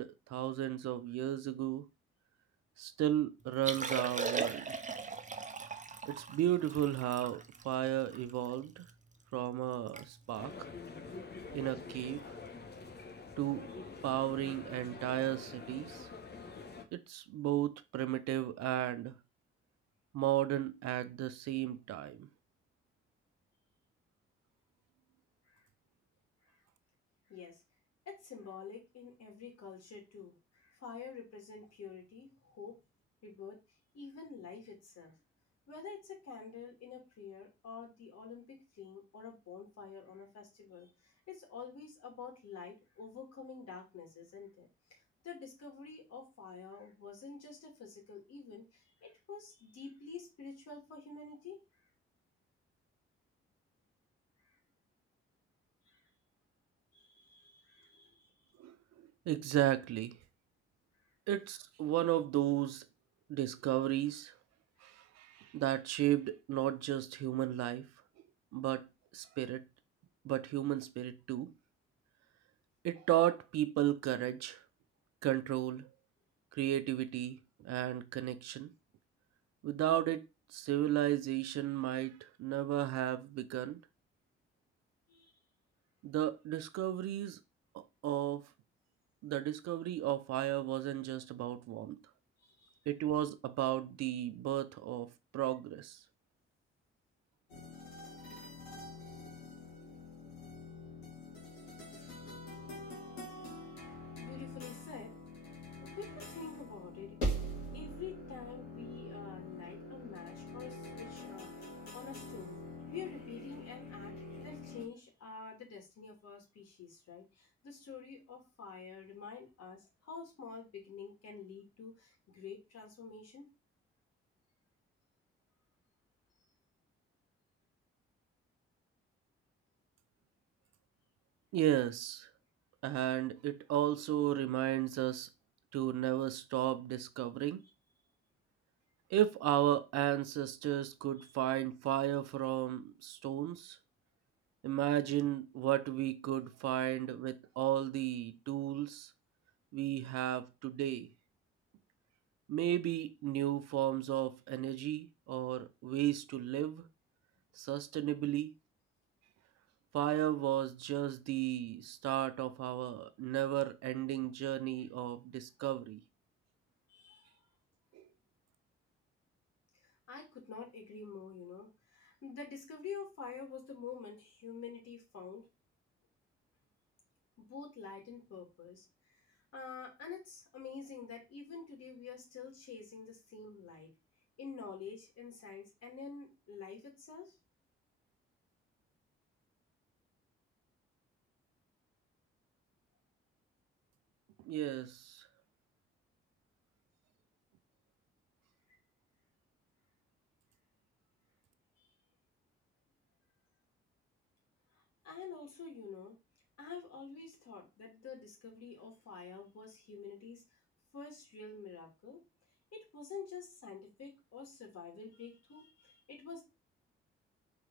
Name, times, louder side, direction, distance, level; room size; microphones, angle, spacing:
voice 1, 0.0-1.8 2.8-4.8 6.1-8.9 9.3-10.7 11.5-12.4 13.4-13.7 14.0-16.1 16.9-19.2 20.1-22.3 58.6-58.7 59.3-60.2 61.3-62.8 63.3-64.3 64.8-67.9 68.5-68.9 69.1-69.6 70.2-71.5 72.8-74.6 75.2-75.9 76.5-77.4 77.6-78.7 79.6-80.2 80.5-83.8 86.0-87.4 87.7-88.5 89.2-92.0 92.9-96.0 131.5-132.3 132.8-135.3 135.7-137.6 139.1-143.8 144.6-149.1 149.7-151.1 152.5-156.9 157.6-158.5 159.9-166.0 194.4-195.2, right 13 dB, 60° right, 0.6 m, -34 dB
Liquid, 3.5-8.9 9.4-9.5 9.7-10.0 10.3-10.6 11.2-11.4 12.8-12.9, right 4 dB, 25° right, 1.0 m, -39 dB
sound 1, 10.4-16.9, left 4 dB, 35° left, 1.3 m, -47 dB
voice 2, 27.3-27.6 28.1-32.8 33.2-33.6 33.9-35.1 35.7-51.6 55.9-56.0 56.9-58.3 64.8-64.9 85.1-85.4 92.4-92.8 101.9-102.1 104.2-105.2 105.4-105.5 105.8-107.2 107.7-112.6 112.9-123.5 141.2-141.3 146.7-146.9 162.8-162.9 166.9-167.4 169.8-175.5 177.4-183.9 184.4-187.4 205.0-206.2 206.6-210.6 210.9-212.2 212.7-216.4, left 5 dB, 55° left, 2.9 m, -48 dB
sound 2, 97.5-114.8, equal, 90° left, 1.9 m, -44 dB
4.7 x 4.3 x 4.9 m
figure-of-eight pair, 40°, 30 cm